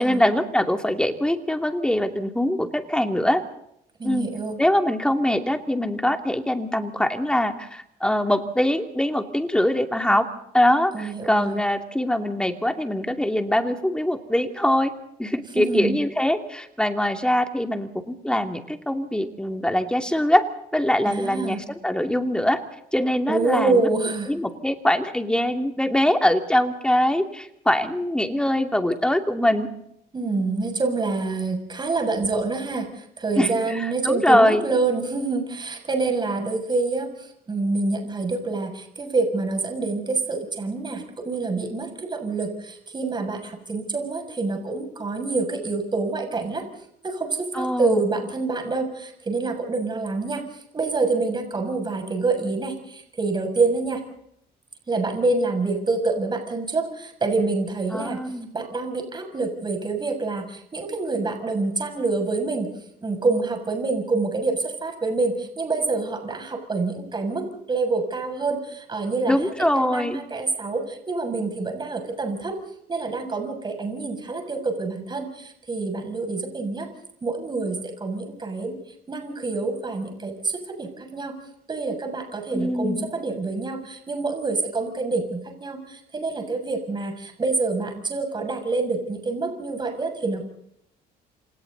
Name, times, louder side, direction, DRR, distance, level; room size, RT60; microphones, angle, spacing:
voice 1, 0.0-3.4 4.0-4.3 4.6-10.3 10.5-14.9 15.2-20.4 20.7-22.6 22.9-23.9 24.3-29.7 33.4-34.6 47.5-48.0 57.9-58.5 69.3-70.2 82.5-83.1, left 1 dB, 5° left, 5 dB, 2.7 m, -23 dB
voice 2, 4.0-4.6 10.9-11.6 15.5-16.0 21.1-21.6 23.3-24.3 30.1-46.7 47.0-54.0 54.9-58.2 58.5-62.7 63.0-69.4 69.7-72.6 72.9-76.9 77.2-78.8 79.1-81.3 81.7-90.4, right 3 dB, 25° right, 4 dB, 7.0 m, -26 dB
28.0 x 27.0 x 4.1 m, 0.74 s
cardioid pair, 110°, 17 cm